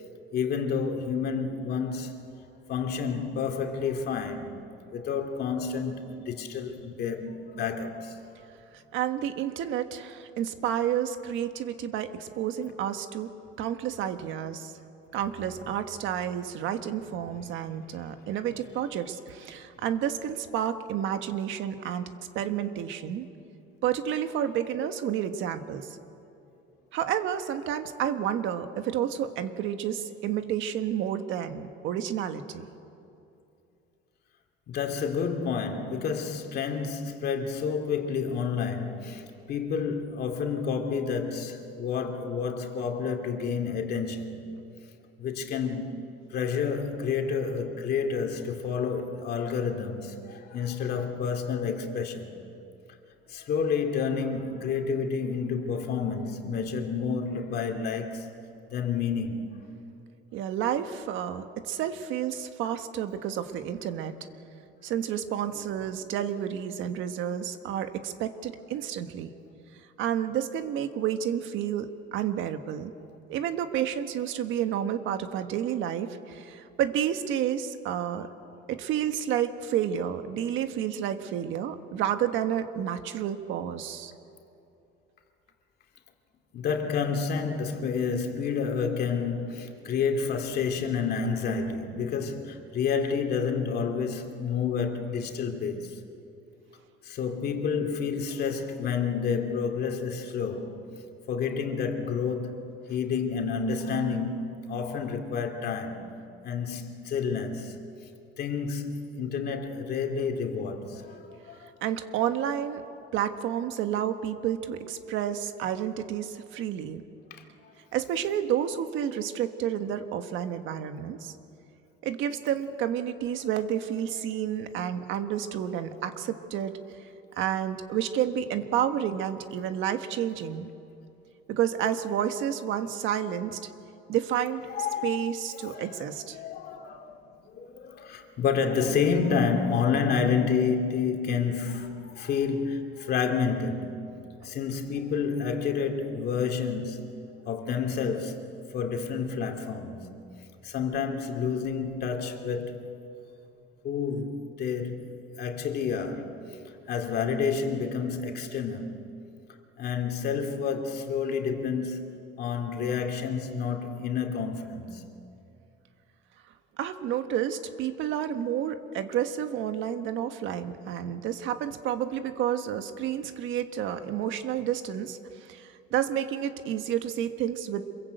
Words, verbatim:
Even though human once functioned perfectly fine without constant digital ba- backups. And the internet inspires creativity by exposing us to countless ideas, countless art styles, writing forms, and uh, innovative projects. And this can spark imagination and experimentation, particularly for beginners who need examples. However, sometimes I wonder if it also encourages imitation more than originality. That's a good point because trends spread so quickly online. People often copy that's what what's popular to gain attention, which can pressure creator, uh, creators to follow algorithms instead of personal expression, slowly turning creativity into performance measured more by likes than meaning. Yeah, life uh, itself feels faster because of the internet, since responses, deliveries, and results are expected instantly. And this can make waiting feel unbearable. Even though patience used to be a normal part of our daily life, but these days uh, it feels like failure. Delay feels like failure rather than a natural pause. That constant sp- uh, speed uh, can create frustration and anxiety because reality doesn't always move at digital pace. So people feel stressed when their progress is slow, forgetting that growth, healing, and understanding often require time and stillness, things internet rarely rewards. And online platforms allow people to express identities freely, especially those who feel restricted in their offline environments. It gives them communities where they feel seen and understood and accepted, and which can be empowering and even life changing. Because as voices once silenced, they find space to exist. But at the same time, online identity can f- feel fragmented since people accurate versions of themselves for different platforms, sometimes losing touch with who they actually are as validation becomes external and self worth slowly depends on reactions, not inner confidence. I have noticed people are more aggressive online than offline, and this happens probably because uh, screens create uh, emotional distance, thus making it easier to say things with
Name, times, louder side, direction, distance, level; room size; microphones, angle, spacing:
voice 1, 0.3-2.2 2.7-4.5 4.9-8.2 34.7-44.5 45.2-46.0 46.3-52.4 53.3-58.3 58.7-59.5 65.5-65.7 86.5-96.0 97.0-100.8 101.3-106.1 106.4-107.8 108.4-111.7 117.3-117.7 125.7-126.1 134.7-144.1 144.4-147.2 147.4-150.0 150.6-152.9 153.8-156.6 156.9-159.0 159.8-165.0, left 6 dB, 50° left, 2.7 m, -30 dB
voice 2, 8.7-13.3 13.6-14.7 15.1-22.1 22.3-23.3 23.8-25.9 26.9-32.7 60.3-64.2 64.8-69.3 70.0-72.9 73.3-78.3 78.7-84.1 111.8-112.8 113.1-117.0 117.9-121.3 122.0-126.8 127.3-130.7 131.5-133.6 134.1-134.7 135.0-136.4 166.8-177.8, right 10 dB, 65° right, 1.5 m, -30 dB
27.0 x 22.5 x 8.1 m
cardioid pair, 140°, 21 cm